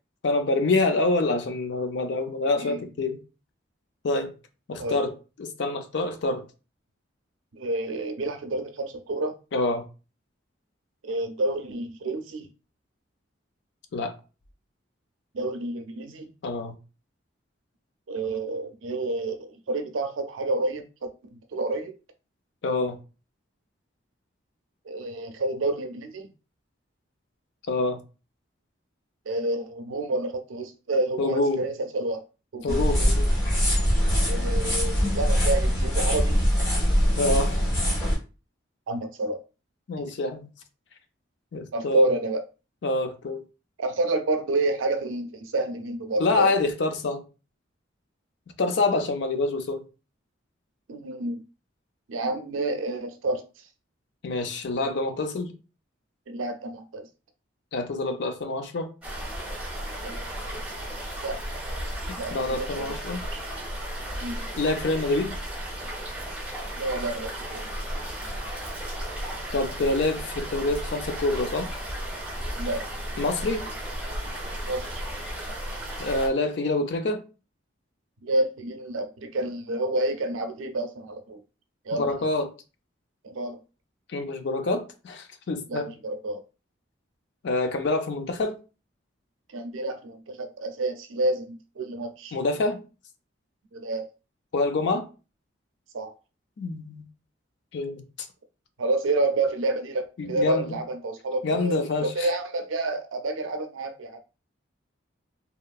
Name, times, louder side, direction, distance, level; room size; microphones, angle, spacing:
voice 1, 0.2-3.2 4.0-4.3 4.7-5.1 5.4-6.4 9.5-9.8 13.9-14.1 16.4-16.7 22.6-23.0 27.7-28.0 31.2-31.6 32.6-33.3 37.2-37.6 39.9-40.5 41.5-42.1 42.8-43.4 46.2-47.2 48.6-49.8 54.2-55.5 57.7-58.9 62.3-63.2 64.6-65.4 69.5-71.7 73.2-73.7 76.0-77.2 81.9-82.5 84.1-85.9 87.4-88.6 92.3-92.8 94.5-95.0 96.6-97.0 97.7-98.3 100.2-100.8 101.4-102.3, left 2 dB, 65° left, 0.4 m, -26 dB
voice 2, 7.5-9.3 11.0-12.5 15.3-16.3 18.1-21.9 24.9-26.3 29.3-32.2 32.5-32.8 34.3-36.4 38.9-39.4 40.0-40.1 41.7-42.4 43.8-46.5 50.9-51.5 52.1-53.7 56.3-57.1 60.0-60.6 61.2-61.4 62.1-63.0 63.3-63.4 64.2-64.5 66.8-67.7 72.6-72.8 74.6-75.0 78.2-81.4 81.9-82.3 83.2-83.6 85.7-86.4 89.5-92.4 93.7-94.1 95.9-96.1 98.8-104.2, right 2 dB, 85° right, 0.5 m, -29 dB
sound 1, 32.7-38.2, equal, 20° left, 1.0 m, -22 dB
sound 2, 59.0-76.3, right 1 dB, 5° right, 0.8 m, -34 dB
2.9 x 2.4 x 2.3 m
head